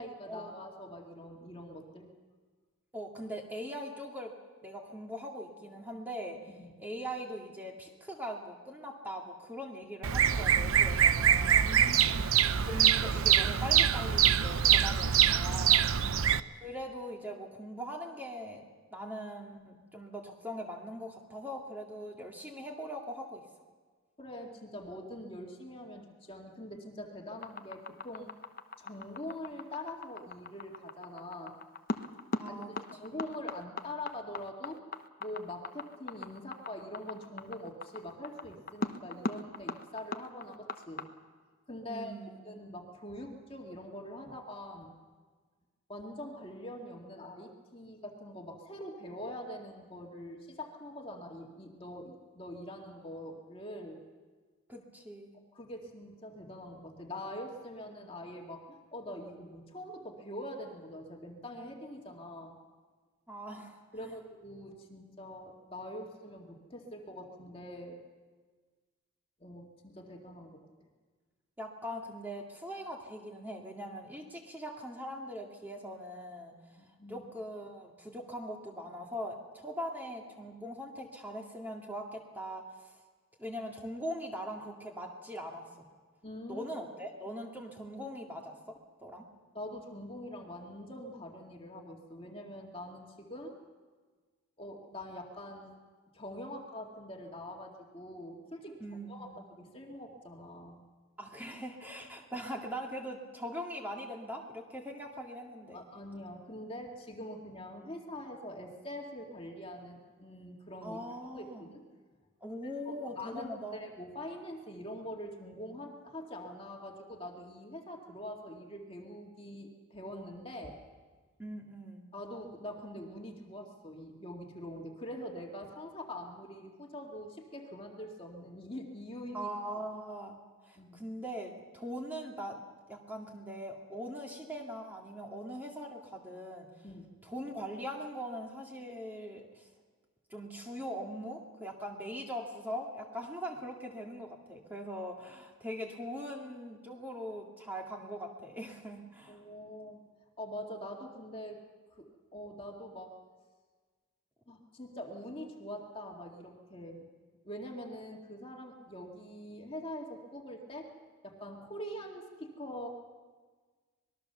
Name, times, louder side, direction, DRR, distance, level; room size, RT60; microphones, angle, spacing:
voice 1, 0.0-2.1 6.5-6.7 11.6-12.4 16.0-16.4 24.2-28.3 28.8-31.6 32.5-34.8 35.2-41.1 41.7-42.1 42.4-45.0 45.9-54.1 55.5-62.6 63.9-68.0 69.4-70.6 76.7-77.3 86.2-86.7 89.5-93.6 94.6-95.7 96.1-100.8 105.7-111.0 111.2-111.8 112.6-120.8 122.1-129.5 130.8-131.0 136.8-137.2 149.3-150.0 150.4-151.6 151.9-153.2 154.5-157.1 157.4-160.9 161.2-162.9, left 1 dB, 25° left, 1 dB, 2.1 m, -44 dB
voice 2, 2.9-4.3 4.6-6.4 6.8-11.7 12.6-15.9 16.6-18.6 18.9-23.4 32.4-32.7 41.9-42.4 54.7-55.4 63.3-64.2 71.6-76.6 77.1-82.9 83.4-85.9 86.5-89.2 98.8-99.4 101.2-105.8 110.8-111.7 112.4-113.8 121.4-122.1 129.3-130.4 130.7-132.6 132.9-136.7 137.2-139.7 140.3-149.4, equal, 10° right, 0 dB, 2.2 m, -41 dB
Bird vocalization bird call bird song, 10.0-16.4, right 9 dB, 80° right, 0.7 m, -24 dB
sound 1, 27.4-41.0, left 3 dB, 40° left, 1.0 m, -38 dB
25.5 x 20.5 x 6.9 m, 1.4 s
head